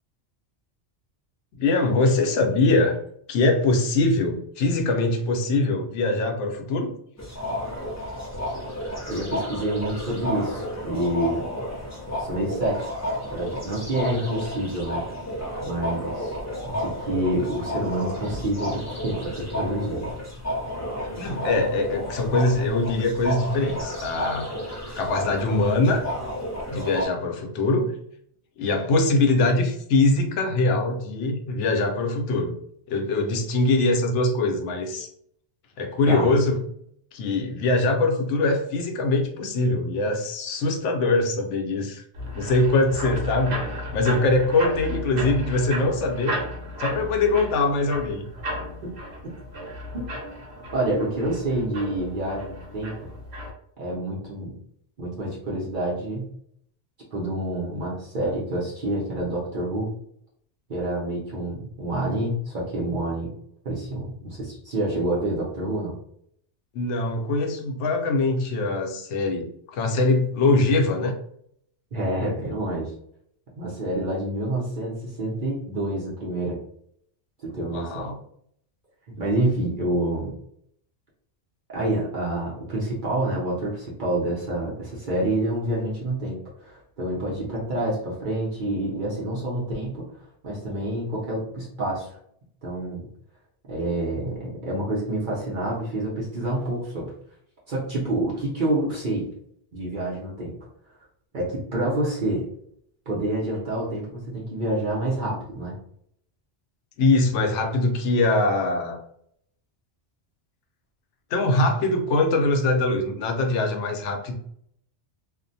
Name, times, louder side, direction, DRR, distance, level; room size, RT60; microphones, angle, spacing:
voice 1, 1.6-3.0 3.3-6.9 21.0-24.5 25.0-26.1 26.7-27.9 28.6-32.5 32.9-35.1 35.8-36.6 37.1-42.0 42.3-43.6 43.9-46.4 46.8-48.3 66.7-71.1 77.5-78.2 107.0-109.0 111.3-114.3, left 2 dB, 90° left, 4 dB, 0.9 m, -22 dB
sound 1, 7.2-27.1, equal, 25° left, 0.3 m, -32 dB
voice 2, 9.1-11.4 12.2-13.0 13.3-15.0 15.6-16.4 16.6-20.0 36.1-36.3 49.9-50.1 50.7-53.1 53.8-54.5 55.0-56.3 57.1-59.9 60.7-63.3 63.6-65.9 71.9-72.9 73.6-76.6 77.4-78.1 79.2-80.3 81.7-90.0 90.4-92.1 92.6-93.1 93.7-97.1 97.7-99.3 99.7-100.5 101.3-102.4 103.1-105.7, right 1 dB, 55° right, -4 dB, 0.7 m, -27 dB
sound 2, 42.1-53.5, left 1 dB, 70° right, 1.0 m, -34 dB
2.4 x 2.1 x 2.6 m, 0.66 s
omnidirectional pair, 1.2 m